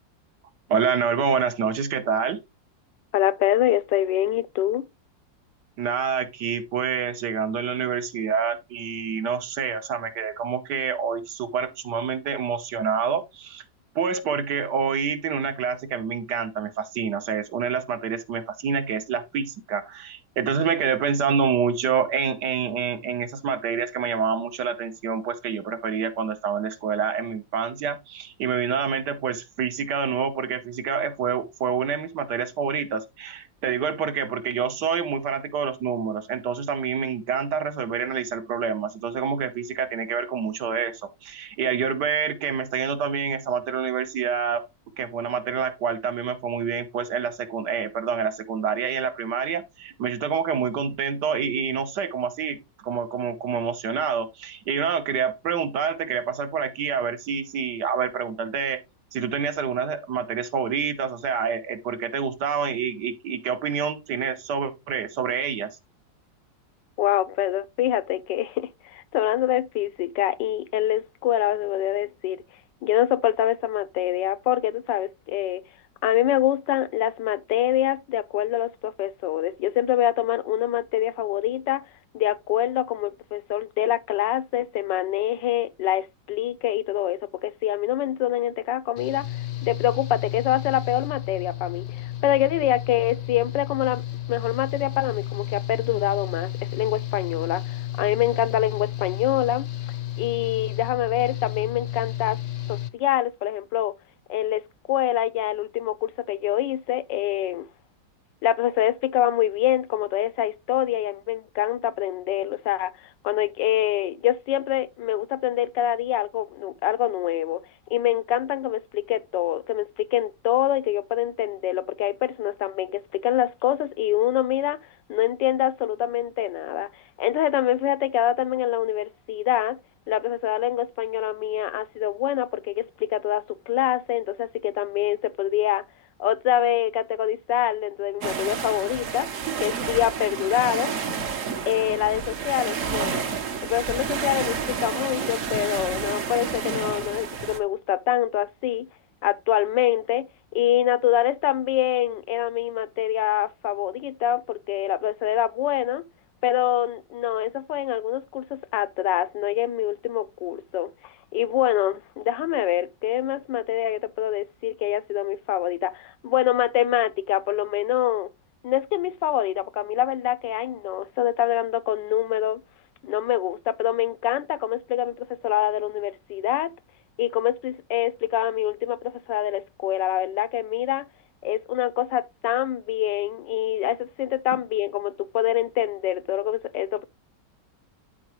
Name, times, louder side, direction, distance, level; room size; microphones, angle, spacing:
voice 1, 0.7-2.4 5.8-13.6 13.9-44.6 45.0-58.8 59.1-65.7, right 6 dB, 70° right, 1.6 m, -27 dB
voice 2, 3.1-4.9 67.0-72.4 72.8-75.6 76.0-81.8 82.1-89.2 89.6-99.7 100.2-102.4 102.7-103.9 104.3-104.6 104.9-107.7 108.4-112.9 113.2-117.6 117.9-124.8 125.1-126.9 127.2-129.8 130.1-135.8 136.2-139.3 139.6-140.9 141.7-143.3 143.6-148.9 149.2-150.3 150.5-156.0 156.4-168.3 168.6-172.6 173.0-176.7 177.2-181.0 181.4-187.0, left 12 dB, 85° left, 1.3 m, -25 dB
Engine / Mechanical fan, 89.0-102.9, left 13 dB, 60° left, 0.8 m, -33 dB
sound 1, 138.2-147.6, right 6 dB, 50° right, 1.2 m, -30 dB
11.5 x 4.7 x 3.0 m
omnidirectional pair, 2.0 m